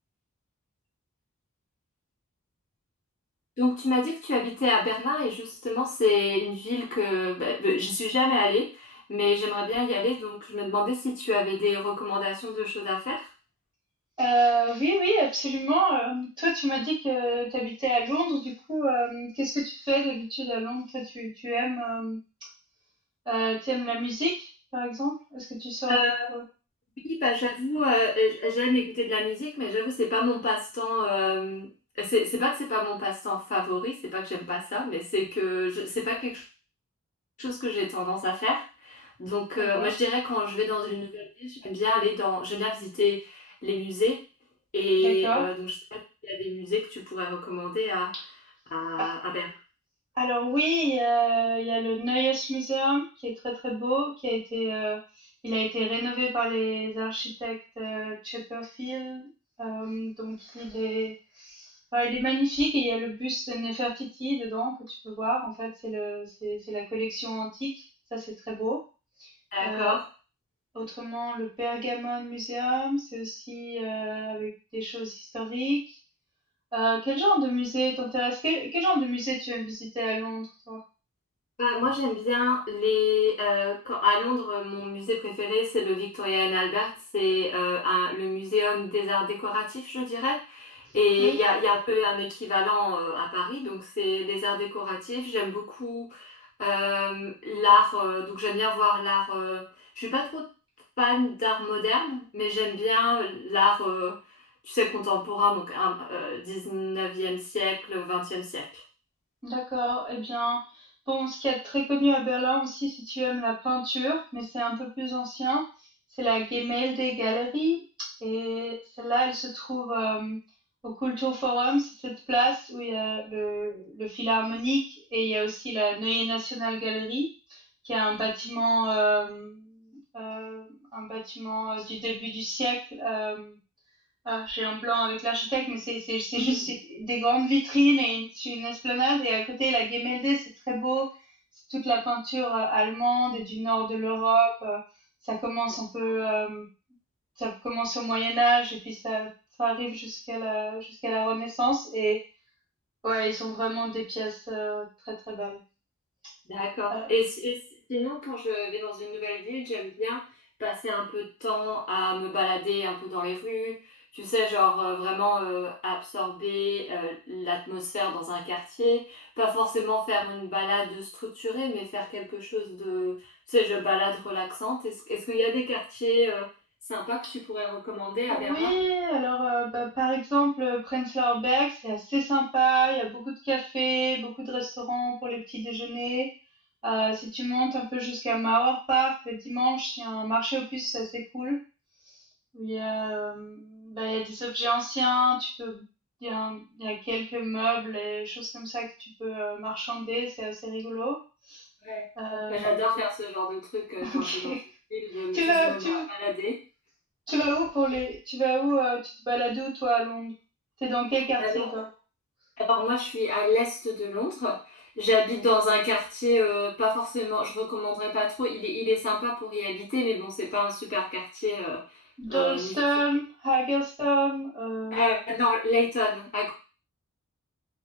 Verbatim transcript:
Donc tu m'as dit que tu habitais à Berlin et justement c'est une ville que bah, bah, j'y suis jamais allée, mais j'aimerais bien y aller, donc je me demandais si tu avais des recommandations de choses à faire. Euh, oui, oui, absolument. Euh, toi, tu m'as dit que tu habitais à Londres. Du coup, euh, qu'est-ce que tu fais d'habitude à Londres? Toi, tu, tu aimes, euh, euh, tu aimes la musique, par exemple? Est-ce que tu sors Euh, beaucoup? oui, bah, j'avoue, euh, j'aime écouter de la musique, mais j'avoue c'est pas mon passe-temps. Euh, c'est c'est pas que c'est pas mon passe-temps favori, c'est pas que j'aime pas ça, mais c'est que je, c'est pas quelque chose que j'ai tendance à faire. Donc, euh, moi, je D'accord, dirais quand je vais dans une nouvelle ville, j'aime bien aller dans, j'aime bien visiter les musées. Et d'accord. euh, donc, je sais pas s'il y a des musées que tu pourrais recommander à, Ah, à, à Berlin. alors oui, il y a, il y a le Neues Museum qui est très très beau, qui a été, euh, il a été rénové par les architectes euh, Chipperfield. Euh, donc il est, enfin, il est magnifique et il y a le buste de Nefertiti dedans que tu peux voir. En fait, c'est le, c'est, c'est la collection antique. Ça, c'est très beau. Euh, D'accord. Autrement, le Pergamon Museum, c'est aussi euh, avec des choses historiques. Euh, quel genre de musée t'intéresse? Quel, quel genre de musée tu aimes visiter à Londres, toi? Bah, moi, j'aime bien les. Euh, quand, à Londres, mon musée préféré, c'est le Victoria and Albert. C'est euh, un- le Muséum des Arts Décoratifs, je dirais. Et il y a, il y a un peu un équivalent euh, à Paris, donc c'est les arts décoratifs. J'aime beaucoup euh, l'art, euh, donc j'aime bien voir l'art. Euh, je suis pas trop fan d'art moderne, mais j'aime bien l'art, euh, tu sais, contemporain, donc un, euh, dix-neuvième siècle, vingtième siècle. D'accord, eh bien, bon, ce qui est très connu à Berlin aussi, si tu aimes la peinture, mais c'est un peu plus ancien, c'est la Gemälde-Galerie. Et celle-là, elle se trouve euh, au Kulturforum, c'est cette place où il y a le, le Philharmonique et il y a aussi la Neue Nationalgalerie, qui est un bâtiment, euh, euh, un bâtiment euh, du début du siècle. Euh, ah, j'ai un blanc avec l'architecte, mais c'est c'est- c'est juste des grandes vitrines et une, sur une esplanade. Et à côté, la Gemälde, c'est très beau. C'est toute la peinture euh, allemande et du nord de l'Europe. Euh, Ça commence un peu, euh, ça commence au Moyen Âge et puis ça, ça arrive jusqu'à la, jusqu'à la Renaissance. Et ouais, ils sont vraiment des pièces euh, très très belles. D'accord. Euh, Et, si- et sinon, quand je vais dans une nouvelle ville, j'aime bien passer un peu de temps à me balader un peu dans les rues. Tu sais, genre euh, vraiment euh, absorber euh, l'atmosphère dans un quartier. Pas forcément faire une balade structurée, mais faire quelque chose de, tu sais, je balade relaxante. Est-ce, est-ce qu'il y a des quartiers euh, sympas que tu pourrais recommander à Berlin? Oui, alors euh, bah, par exemple, euh, Prenzlauer Berg, c'est assez sympa. Il y a beaucoup de cafés, beaucoup de restaurants pour les petits déjeuners. Euh, si tu montes un peu jusqu'à Mauerpark, le dimanche, il y a un marché aux puces, c'est assez cool. Il y a, euh, bah, il y a des objets anciens, tu peux, il y a, un- il y a quelques meubles et choses comme ça que tu peux euh, marchander, c'est assez rigolo. Ouais. Euh, Bah, j'adore faire ce genre de truc euh, quand je vais dans une ville, de tu juste vas, me tu, balader. tu vas où pour les, tu vas où, euh, tu te balades où toi à Londres? T'es dans quel quartier Alors, toi? Alors moi, je suis à l'est de Londres. J'habite dans un quartier euh, pas forcément, je recommanderais pas trop. Il est, il est sympa pour y habiter, mais bon, c'est pas un super quartier euh, euh, ni forcément. Dalston, Hagerstown, euh, Euh, non, Leighton, à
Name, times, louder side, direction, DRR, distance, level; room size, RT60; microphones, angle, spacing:
voice 1, 3.6-13.3 25.9-26.3 27.0-31.7 32.0-36.4 37.4-44.2 44.7-48.1 48.7-49.5 69.5-70.0 81.6-96.3 96.6-99.7 100.0-100.4 101.0-104.2 104.7-108.7 136.3-136.6 156.5-157.6 157.9-160.2 160.6-163.8 164.1-173.2 173.5-176.5 176.9-178.7 201.8-202.1 202.5-204.5 204.9-206.6 211.4-211.7 212.7-221.8 222.3-222.7 224.9-226.5, left 3 dB, 40° left, -1 dB, 0.6 m, -27 dB
voice 2, 14.2-22.2 23.3-26.0 26.3-26.4 39.5-39.9 45.0-45.4 49.0-49.1 50.1-55.0 55.4-59.2 59.6-61.1 61.4-61.7 61.9-64.7 65.0-67.7 68.1-68.8 69.6-70.0 70.7-75.8 76.7-80.8 91.2-91.4 109.4-110.6 111.1-115.6 116.2-117.8 118.2-120.4 120.9-127.3 127.8-129.7 130.1-133.6 134.2-141.1 141.7-144.8 145.3-146.7 147.4-149.3 149.6-152.2 153.0-155.6 156.9-157.1 178.3-186.3 186.8-191.6 192.5-195.8 196.2-198.8 199.2-201.2 201.5-201.6 202.2-202.7 204.0-204.6 205.1-206.0 207.3-210.3 210.8-211.8 222.2-225.0, right 1 dB, 25° right, -5 dB, 1.0 m, -28 dB
2.5 x 2.0 x 2.8 m, 0.31 s
head